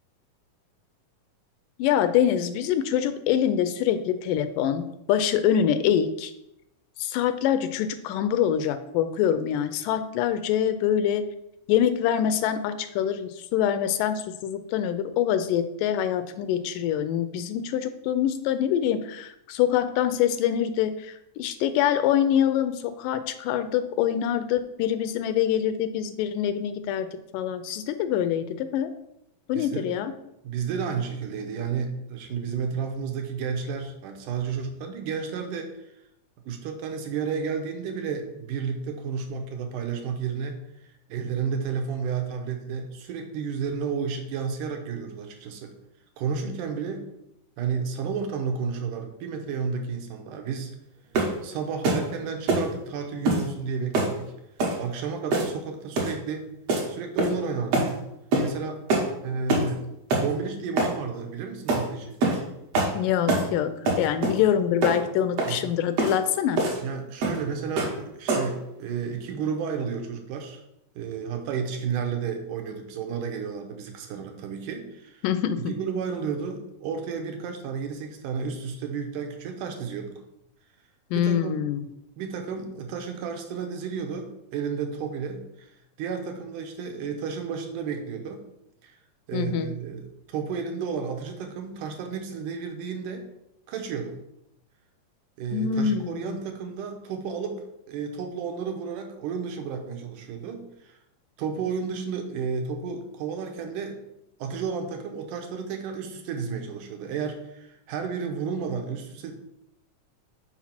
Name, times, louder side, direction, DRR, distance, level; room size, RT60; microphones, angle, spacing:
voice 1, 1.8-6.3 7.0-11.2 11.7-27.1 27.3-28.9 29.5-30.1 62.9-63.7 64.0-66.6 75.2-75.7 81.1-81.9 89.3-89.8 95.5-96.4, left 9 dB, 80° left, 11 dB, 2.1 m, -25 dB
voice 2, 29.6-30.0 30.4-35.8 36.5-40.6 41.1-45.7 46.2-47.0 47.6-50.8 51.4-54.3 54.8-56.5 56.9-57.8 58.4-58.8 59.2-59.9 60.2-62.1 65.4-65.6 66.8-70.6 71.0-75.2 75.7-80.2 81.1-81.6 82.2-85.7 86.0-88.4 88.8-88.9 89.3-93.3 93.7-94.2 95.4-97.6 97.9-101.0 101.4-104.0 104.4-109.3, right 6 dB, 75° right, 4 dB, 2.3 m, -32 dB
sound 1, 51.1-51.4 51.8-52.1 52.5-52.7 53.3-53.5 53.9-54.2 54.6-54.8 55.3-55.6 56.0-56.2 56.7-56.9 57.2-57.4 57.7-57.9 58.3-58.5 58.9-59.1 59.5-59.7 60.1-60.3 60.8-61.0 61.7-61.8 62.2-62.4 62.7-62.9 63.3-63.5 63.9-64.4 64.8-65.0 65.4-65.6 66.0-66.2 66.6-66.8 67.2-67.4 67.8-68.0 68.3-68.6, right 2 dB, 55° right, 2.1 m, -24 dB
5.9 x 4.5 x 5.7 m, 0.83 s
omnidirectional pair, 3.8 m